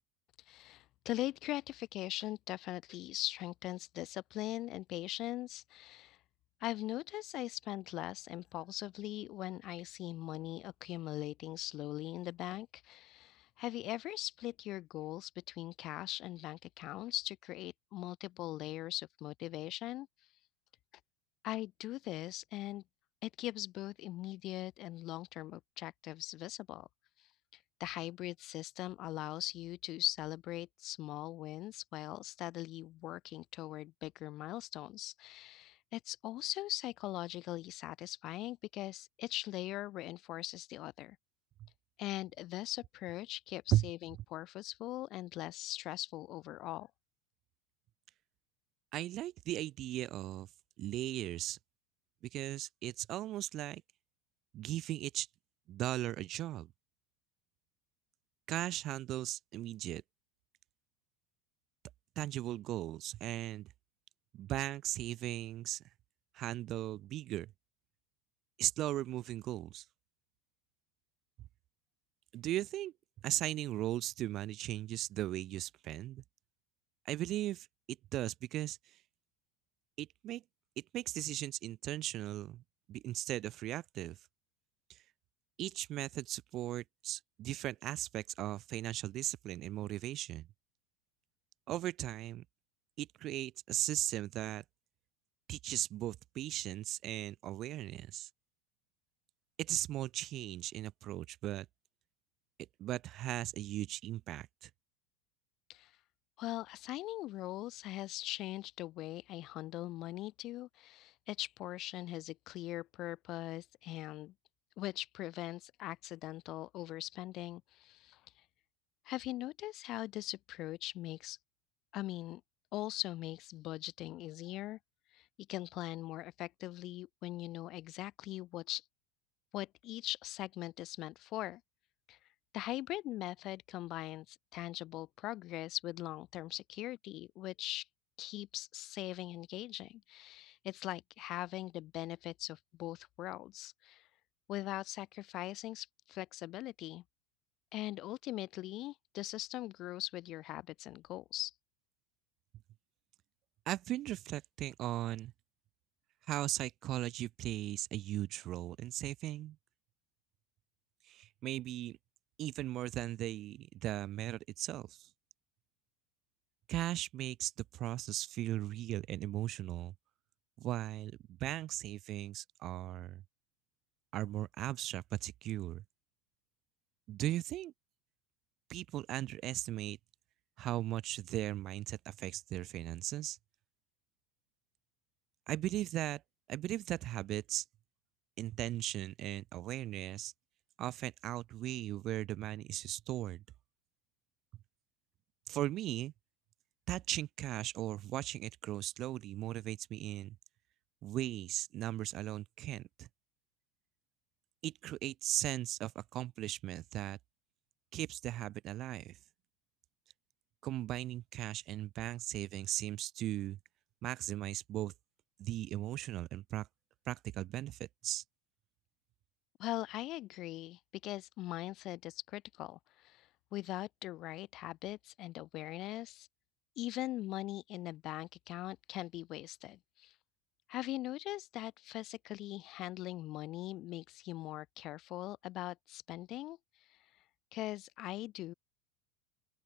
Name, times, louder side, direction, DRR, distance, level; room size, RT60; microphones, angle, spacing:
voice 1, 0.5-6.2 6.6-20.1 21.4-22.8 23.2-26.9 27.8-41.2 42.0-46.9 105.7-105.9 106.4-114.3 114.8-118.2 119.0-121.4 121.9-122.4 122.7-124.8 125.1-128.8 129.5-131.6 132.1-132.2 132.5-137.8 138.2-144.0 144.5-147.0 147.7-151.5 219.6-226.3 226.8-230.1 230.7-236.6 237.5-238.5, left 16 dB, 45° left, 1.1 m, -41 dB
voice 2, 48.9-50.5 50.8-51.6 52.3-53.8 54.5-55.3 55.7-56.7 58.5-60.0 62.2-63.7 64.3-65.8 66.3-67.5 68.6-69.8 72.3-72.9 73.2-76.2 77.0-79.0 80.0-80.4 80.9-82.6 82.9-84.2 84.9-85.0 85.6-90.5 91.7-92.4 93.0-94.6 95.5-98.3 99.6-101.7 102.8-104.7 153.7-155.3 156.3-159.6 161.0-162.0 162.4-165.1 166.7-169.9 170.6-173.2 174.1-175.8 177.1-177.7 178.7-180.0 180.6-183.4 185.5-186.2 186.5-187.6 188.4-190.3 190.8-193.4 195.5-196.1 196.9-200.4 201.0-203.1 204.6-207.2 207.9-209.2 210.6-213.6 214.0-214.9 215.4-216.7 217.1-218.2, right 14 dB, 40° right, 0.6 m, -37 dB
open air
supercardioid pair, 145°, 0 cm